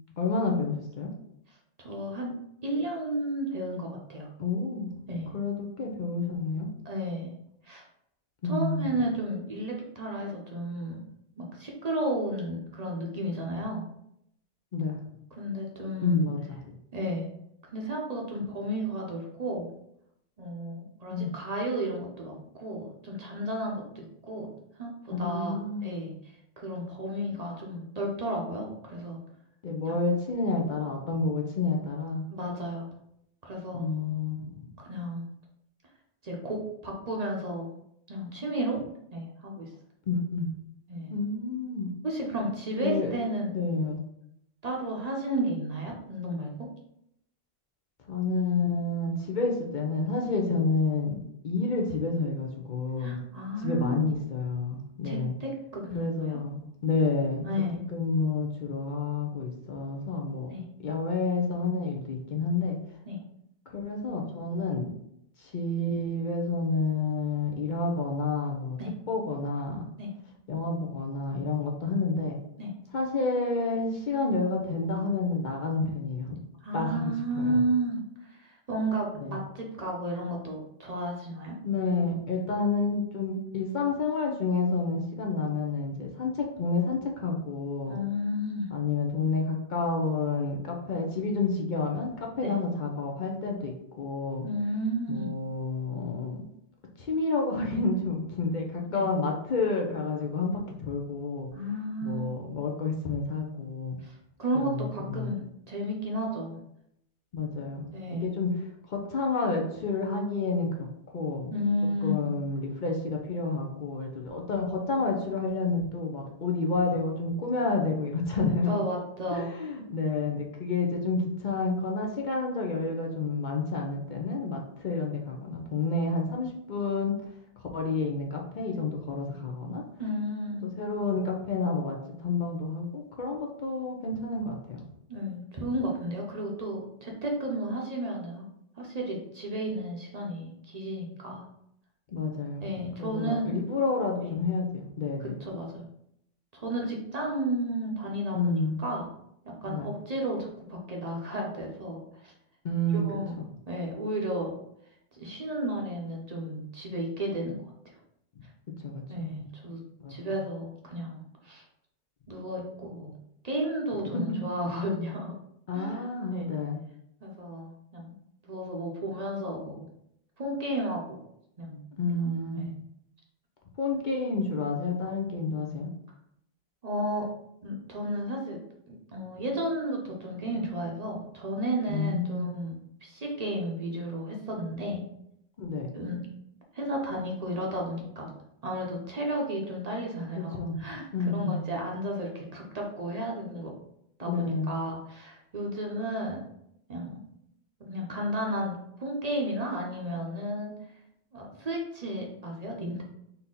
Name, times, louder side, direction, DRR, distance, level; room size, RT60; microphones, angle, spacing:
voice 1, 0.2-1.1 4.4-4.9 5.3-6.7 8.4-8.9 14.7-15.0 16.0-16.7 21.1-21.3 25.1-25.9 29.6-32.2 33.7-34.7 40.1-40.5 41.1-41.9 42.8-43.1 43.5-44.0 48.1-51.2 51.4-53.2 53.6-55.3 55.9-57.5 57.9-60.5 60.8-62.8 63.7-64.9 65.4-68.8 69.1-69.9 70.5-72.4 72.9-76.4 76.7-77.6 79.2-79.4 81.6-88.0 88.7-94.5 95.1-96.4 97.0-101.5 102.0-104.0 104.5-105.4 107.3-107.8 108.1-110.9 111.1-111.5 112.0-118.8 119.3-127.1 127.6-129.8 130.6-134.9 142.1-145.4 148.3-148.8 149.6-149.9 152.6-153.5 158.8-159.3 160.0-160.1 164.1-164.4 165.7-166.8 171.9-172.8 173.8-175.9 181.9-182.5 185.6-185.9 190.3-191.7 194.3-194.7, left 3 dB, 55° left, 0 dB, 0.7 m, -29 dB
voice 2, 1.8-2.3 2.6-4.3 5.1-5.3 6.8-7.3 7.7-7.8 8.4-11.0 11.4-13.8 15.3-16.2 16.9-17.3 17.7-19.7 20.4-24.5 24.8-26.2 26.6-29.2 29.8-30.0 32.3-32.9 33.4-33.9 34.8-35.2 36.2-37.7 38.1-38.8 39.1-39.7 40.9-41.1 42.0-43.6 44.6-46.5 53.0-54.1 55.0-56.4 57.4-57.8 60.5-60.6 63.1-63.2 68.8-68.9 70.0-70.1 72.6-72.7 76.6-78.0 78.2-81.6 87.9-88.7 92.4-92.6 94.4-95.3 98.9-99.0 101.5-102.3 104.0-104.1 104.4-106.6 107.9-108.3 111.5-112.3 118.7-119.5 130.0-130.7 135.1-138.5 138.8-141.4 142.6-143.6 144.2-144.3 145.4-145.9 146.5-148.5 148.8-149.1 149.6-152.3 152.9-153.3 153.7-154.6 155.1-157.6 159.1-159.8 160.1-161.6 162.3-163.1 163.4-165.3 165.7-166.0 166.3-166.5 167.2-168.2 168.5-169.9 170.4-171.2 171.6-171.8 172.6-172.7 176.8-177.3 177.6-178.6 178.9-185.0 185.9-186.2 186.7-188.3 188.6-191.1 191.3-193.7 194.2-196.4 196.9-197.2 197.8-200.7 201.3-203.0, right 1 dB, 45° right, -1 dB, 0.8 m, -33 dB
4.2 x 2.7 x 3.7 m, 0.75 s
omnidirectional pair, 1.0 m